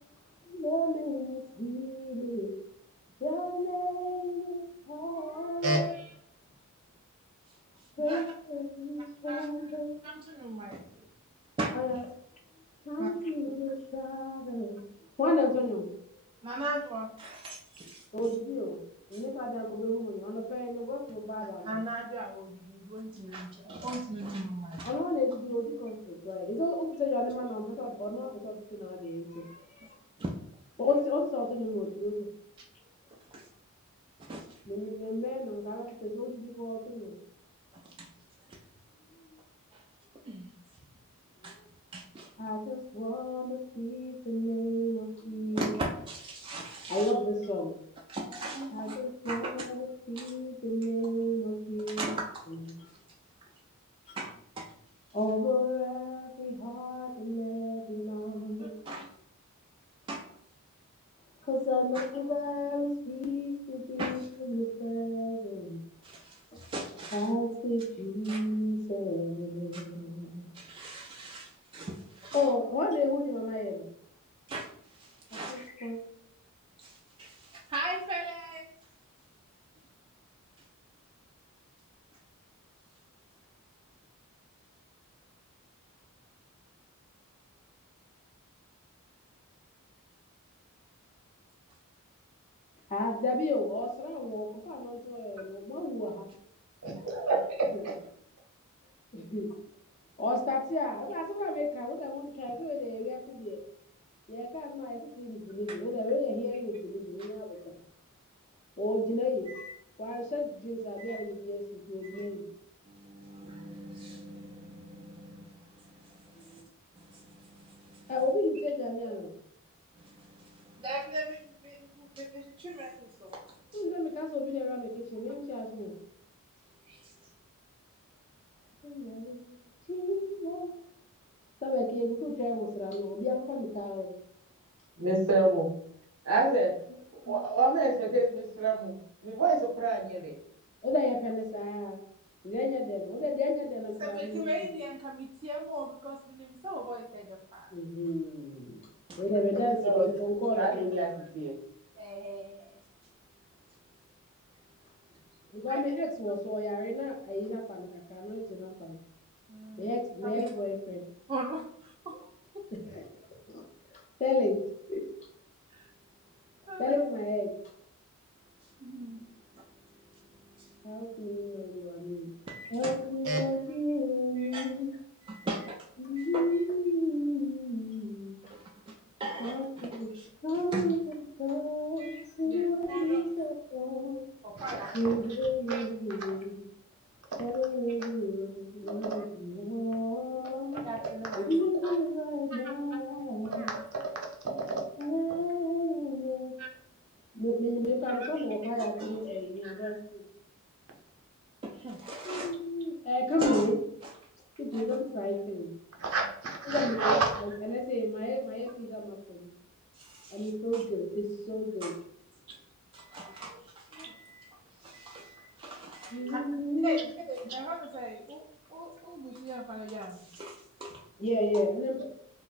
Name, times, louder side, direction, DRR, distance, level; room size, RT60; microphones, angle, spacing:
voice 1, 0.4-2.6 3.2-5.9 8.0-9.9 11.7-12.0 12.8-14.8 15.2-15.9 18.1-18.8 19.1-21.7 24.8-29.9 30.8-32.3 34.7-37.2 41.4-41.5 42.4-45.7 46.9-47.8 48.7-52.1 54.1-54.2 55.1-58.8 61.4-65.8 66.5-66.6 67.1-70.5 72.3-73.9 75.3-76.0 92.9-96.3 97.7-97.8 99.1-99.5 100.2-103.6 104.3-107.7 108.8-109.5 110.0-112.5 116.4-116.7 118.1-119.3 123.7-125.9 128.8-129.6 129.9-130.7 131.6-134.1 137.3-137.4 140.8-142.0 142.4-144.7 147.7-148.8 149.2-151.0 155.5-159.0 159.8-161.1 162.9-163.0 163.5-163.6 163.9-164.6 164.9-165.0 166.8-167.5 170.8-172.3 172.7-175.0 176.0-178.4 179.4-180.1 180.4-181.0 181.4-184.3 184.9-186.6 187.4-190.9 191.4-193.7 195.0-196.6 197.3-200.3 202.2-203.8 204.6-205.7 206.6-209.5 210.3-211.9 213.5-213.6 213.9-214.1 216.1-217.0 221.2-222.0, left 1 dB, 30° left, 1 dB, 0.6 m, -32 dB
voice 2, 10.1-11.1 11.6-11.7 13.0-13.1 16.4-18.0 19.1-19.2 21.6-24.9 29.8-29.9 30.2-30.3 33.1-33.5 34.2-34.6 37.7-38.1 38.5-38.6 39.7-39.8 40.2-40.5 41.4-41.6 41.9-42.3 45.6-47.1 48.1-49.0 49.2-49.4 50.2-50.3 52.0-52.3 54.2-54.7 58.6-59.1 60.1-60.3 64.0-64.3 66.0-67.3 68.2-68.4 69.7-69.8 70.5-72.4 74.5-75.7 76.8-78.7 109.5-109.7 111.0-111.2 112.0-112.4 112.9-116.6 117.0-118.1 120.0-123.8 126.9-127.1 144.0-147.7 149.1-149.2 152.0-152.8 155.7-155.8 159.5-159.9 160.2-160.4 161.3-162.6 165.7-165.9 166.7-166.9 168.6-169.2 169.5-169.7 170.6-171.1 172.5-172.9 174.5-174.7 175.2-175.8 176.2-176.6 178.5-179.6 179.9-180.3 180.7-180.8 182.0-183.2 184.4-185.0 190.8-191.5 194.5-194.6 199.0-199.2 201.6-202.5 203.4-203.7 204.7-204.8 206.7-206.8 209.9-210.5 210.7-210.8 211.8-211.9 212.9-216.4 216.8-221.0, right 1 dB, 20° right, -1 dB, 0.3 m, -39 dB
voice 3, 96.8-97.9 135.0-135.7 136.2-136.8 137.3-140.3 149.8-150.1 150.6-151.5 173.2-173.4 184.6-184.9 185.7-186.2 187.3-187.4 188.9-189.2 192.5-192.6 193.4-194.8 196.6-196.7 206.0-207.4, right 2 dB, 85° right, 1 dB, 0.8 m, -29 dB
2.5 x 2.1 x 3.9 m, 0.66 s
head